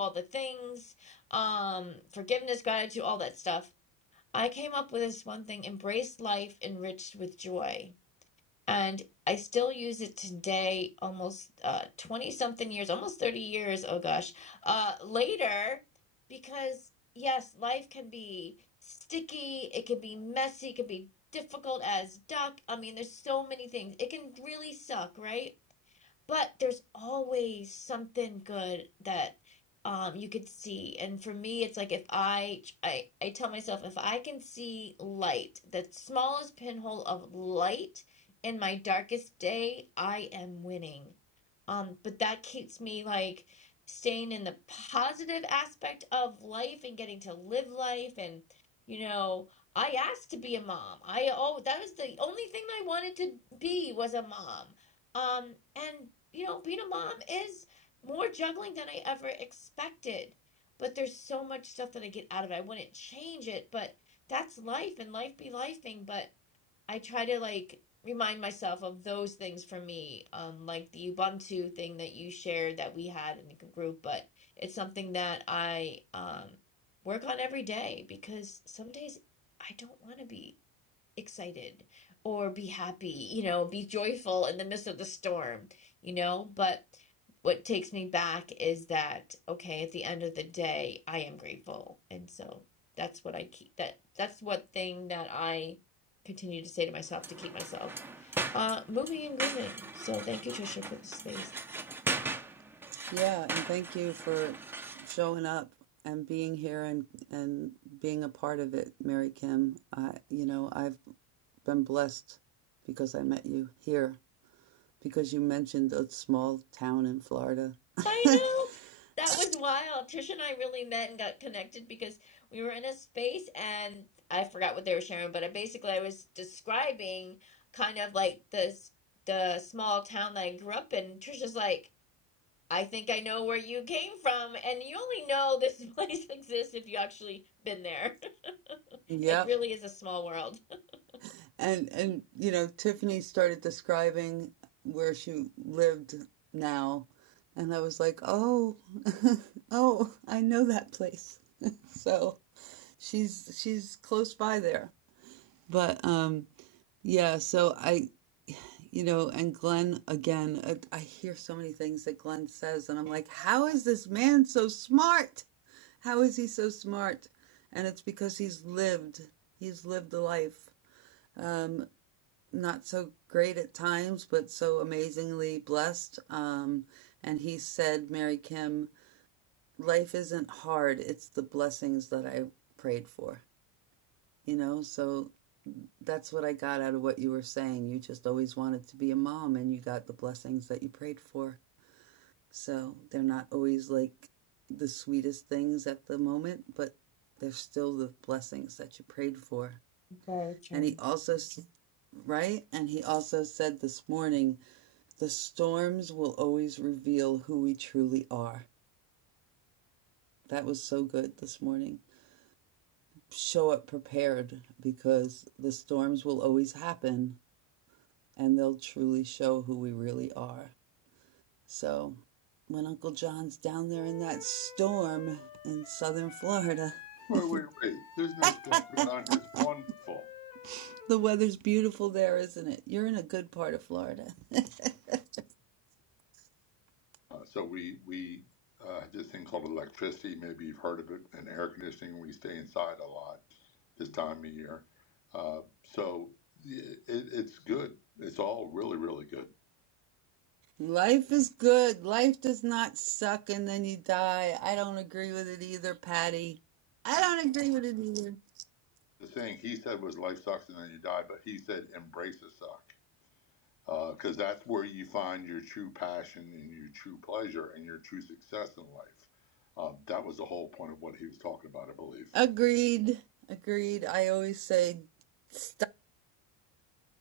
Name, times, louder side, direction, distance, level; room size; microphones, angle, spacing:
voice 1, 0.0-3.7 4.3-7.9 8.7-15.8 16.3-16.8 17.2-18.5 18.8-21.1 21.3-25.5 26.3-29.6 29.8-37.9 38.4-41.1 41.7-48.4 48.9-49.4 49.7-54.7 55.1-56.1 56.3-60.3 60.8-63.9 64.3-66.3 66.9-67.6 68.0-74.2 74.6-76.6 77.0-79.2 79.6-80.5 81.3-87.0 87.4-89.2 89.5-92.6 93.0-95.8 96.2-97.9 98.2-101.5 118.0-118.7 119.2-124.0 124.3-128.8 129.3-131.8 132.7-137.4 137.6-138.5 139.3-140.6 200.3-201.0, left 5 dB, 15° left, 1.2 m, -35 dB
sound 1, 97.1-105.3, right 3 dB, 5° right, 0.5 m, -39 dB
voice 2, 103.1-104.6 105.0-105.7 106.0-107.0 107.3-111.0 111.7-112.2 113.0-114.2 115.0-118.4 119.3-119.5 139.1-139.5 141.2-144.5 144.8-146.3 146.5-147.0 147.6-151.3 151.6-154.9 155.2-155.4 155.7-156.4 157.0-158.1 158.5-165.3 165.7-167.2 167.7-169.3 169.6-170.5 171.4-171.9 172.5-178.9 179.8-182.5 182.8-183.4 184.5-185.3 185.7-191.5 192.5-194.1 194.7-196.9 197.4-199.8 200.7-201.7 202.1-204.6 205.2-208.6 210.5-212.0 213.3-217.3 218.4-220.7 221.7-222.2 222.7-227.0 228.4-229.7 230.6-235.4 250.8-256.6 257.0-258.4 272.3-273.2 273.5-275.1 275.5-275.9, right 18 dB, 60° right, 0.5 m, -31 dB
Wind instrument woodwind instrument, 223.9-231.4, left 9 dB, 80° left, 3.7 m, -49 dB
voice 3, 227.3-230.3 237.3-238.4 238.8-243.6 244.0-244.8 245.3-249.5 259.2-262.8 263.9-269.1 269.8-272.3, left 8 dB, 50° left, 1.7 m, -38 dB
9.0 x 3.9 x 5.7 m
cardioid pair, 125°, 42 cm